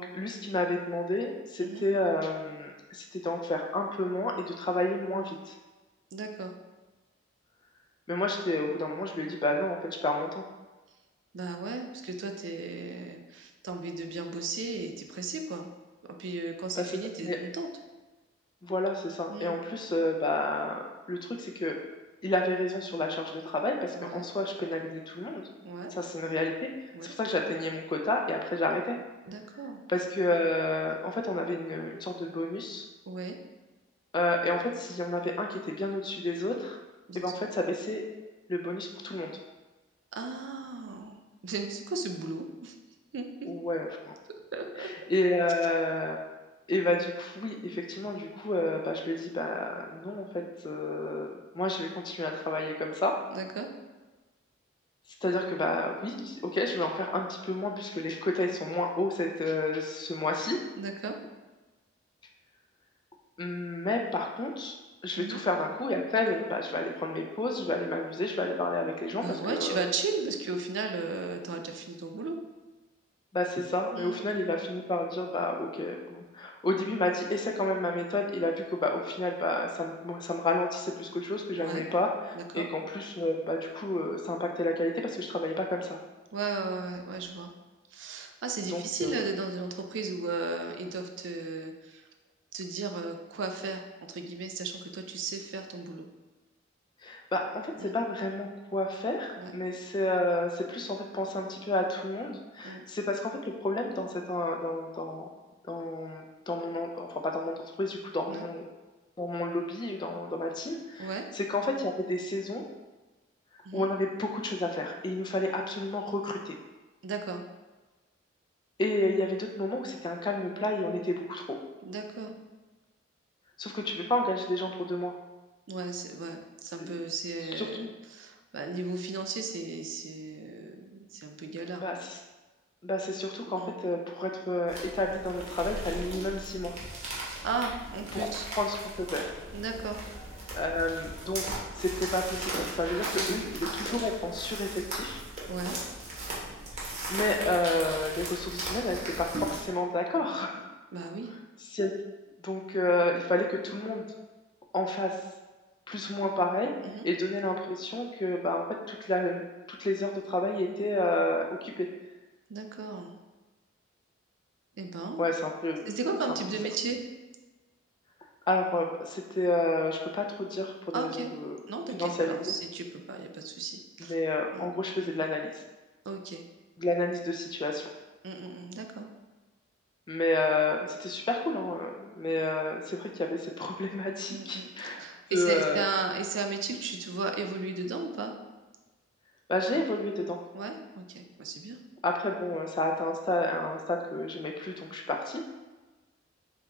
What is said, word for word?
Lui, ce qu'il m'avait demandé, Mmh. c'était, hem, c'était d'en faire un peu moins et de travailler moins vite. D'accord. Mais moi, j'étais au bout d'un moment, je lui ai dit: «Bah non, en fait, je perds mon temps». Bah ouais, parce que toi, t'es, t'as envie de bien bosser et t'es pressé quoi. Et puis, heu, quand c'est Bah, c'est ça, fini, t'es mais contente. voilà, c'est ça et Mmh. en plus, heu, bah, le truc, c'est qu'il avait raison sur la charge de travail parce qu'en Ouais. soi, je pénalisais tout le monde. Ouais. Ça, c'est une réalité. C'est Ouais. pour ça que j'atteignais mon quota et après j'arrêtais. D'accord. Parce que, heu, en fait, on avait une, une sorte de bonus, Ouais. heu et en fait, s'il y en avait un qui était bien au-dessus des autres et ben, en fait, ça baissait le bonus pour tout le monde. Ah! C'est c'est quoi ce boulot? Ouais, franchement et heu et bah, du coup, oui, effectivement, du coup, heu, bah, je lui ai dit: «Bah, non, en fait, heu, moi, je vais continuer à travailler comme ça». D'accord. C'est-à-dire que, bah, oui, OK, je vais en faire un petit peu moins puisque les quotas, ils sont moins hauts cette, heu, ce mois-ci. D'accord. Mais par contre, je vais tout Mmh. faire d'un coup et après, heu, bah, je vais aller prendre mes pauses, je vais aller m'amuser, je vais aller parler avec les gens Bah parce que, ouais, tu vas chill parce qu'au final, heu, tu auras déjà fini ton boulot. bah, c'est ça. Mais au Mmh. final, il a fini par dire: «Bah, OK, bon». Au début, il m'a dit: «Essaie quand même ma méthode». Il a vu que, bah, au final, bah, ça me moi, ça me ralentissait plus qu'autre chose, que j'aimais Ouais. pas et D'accord. qu'en plus, heu, bah, du coup, heu, ça impactait la qualité parce que je travaillais pas comme ça. Ouais, ouais, ouais, ouais, ouais, je vois. Ah, c'est Donc difficile, heu, heu, d'être dans une entreprise où, heu, ils doivent te te dire, heu, «quoi faire» entre guillemets, sachant que toi, tu sais faire ton boulot. bah, en fait, c'est Mmh. pas vraiment quoi faire, Ouais. mais c'est, heu, c'est plus, en fait, penser un petit peu à tout le monde. Mmh. C'est parce qu'en fait, le problème dans cette en dans dans dans dans mon en enfin, pas dans mon entreprise, du coup, dans Ouais. mon dans mon lobby, dans dans ma team, Ouais. c'est qu'en fait, il y avait des saisons où Mmh. on avait beaucoup de choses à faire et il nous fallait absolument recruter D'accord. et il y avait d'autres moments où c'était un calme plat et on était beaucoup trop. D'accord. Sauf que tu peux pas engager des gens pour deux mois. Ouais, c'est ouais, c'est un peu c'est Surtout bah, niveau financier, c'est c'est, heu, c'est un peu galère. bah, c bah, c'est surtout qu'en Mmh. fait, heu, pour être, heu, établi dans notre travail, il fallait minimum six mois Ah, en pour plus. comprendre ce qu'on faisait. D'accord. Hem, donc c'était pas possible. Donc ça veut dire qu'eux, ils pouvaient toujours être en sureffectif, Ouais. mais heu, les ressources humaines, elles étaient pas forcément d'accord. Bah oui. Si elles donc heu, il fallait que tout le monde en fasse plus ou moins pareil Mmh. et donner l'impression que, bah, en fait, toute la toutes les heures de travail étaient, heu, occupées. D'accord. Et ben, Ouais, c'est un peu c'était quoi c'est comme un type peu de ça. métier? Alors, heu, c'était, heu, je peux pas trop dire pour des Ah OK. raisons de Non, t'inquiète pas, confidentialité, si tu peux pas, il y a pas de souci. mais heu, Mmh. en gros, je faisais de l'analyse, OK. de l'analyse de situation. Mmh, mmh mh. D'accord. Mais heu, c'était super cool, hein, heu, mais heu, c'est vrai qu'il y avait cette Mmh mh. problématique de, Et c'est c'est heu un et c'est un métier que tu te vois évoluer dedans ou pas? bah, j'ai évolué dedans. Ouais? OK, bah, c'est bien. Après bon, heu, ça a atteint un sta un stade que j'aimais plus, donc je suis partie.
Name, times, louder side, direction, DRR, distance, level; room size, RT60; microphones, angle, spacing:
voice 1, 0.0-5.5 8.1-10.4 16.8-16.9 17.2-17.4 18.6-20.8 21.1-21.8 22.2-25.5 25.9-26.7 27.0-29.0 29.9-32.9 34.1-36.8 37.1-38.0 38.5-39.4 43.4-44.1 44.8-46.2 46.7-53.1 55.2-60.6 63.4-64.7 65.0-69.8 73.3-86.0 88.7-89.2 97.0-105.3 105.7-108.7 109.2-112.6 113.7-116.6 118.8-121.6 123.6-125.1 126.8-126.9 127.6-127.9 131.8-132.2 132.8-136.8 138.1-138.3 138.6-139.2 140.5-145.2 147.1-150.7 151.7-151.9 152.4-154.1 154.7-155.2 155.9-156.7 157.0-161.9 165.2-165.9 168.5-171.5 172.0-172.4 174.0-175.6 176.8-177.9 180.1-185.0 185.3-185.8 189.5-190.4 192.0-195.4, left 2 dB, 25° left, 3 dB, 0.3 m, -30 dB
voice 2, 6.1-6.5 11.3-15.7 16.2-17.7 19.3-19.6 24.0-24.3 25.6-25.9 26.9-27.1 29.3-29.8 33.1-33.4 37.1-37.5 40.1-41.2 41.4-42.7 43.1-43.5 44.5-44.9 53.3-53.7 60.8-61.2 65.2-65.4 69.1-72.4 73.9-74.3 81.5-81.9 82.3-82.7 86.3-87.5 87.9-92.0 92.5-93.8 94.1-96.1 97.8-97.9 99.4-99.6 102.6-102.9 108.3-108.4 111.0-111.3 113.6-113.9 117.0-117.4 121.8-122.4 125.7-131.9 133.6-133.7 137.4-138.5 139.5-140.0 143.0-143.5 145.5-145.8 150.9-151.3 156.8-157.1 162.5-163.1 164.8-165.2 165.9-167.0 170.9-171.3 171.7-174.1 174.5-174.7 176.1-176.4 178.2-179.1 184.3-188.3 190.5-191.8, right 4 dB, 80° right, 5 dB, 0.4 m, -35 dB
Pas dans la neige, 134.7-149.7, right 1 dB, 35° right, 0.9 m, -37 dB
3.5 x 3.4 x 3.0 m, 1.2 s
head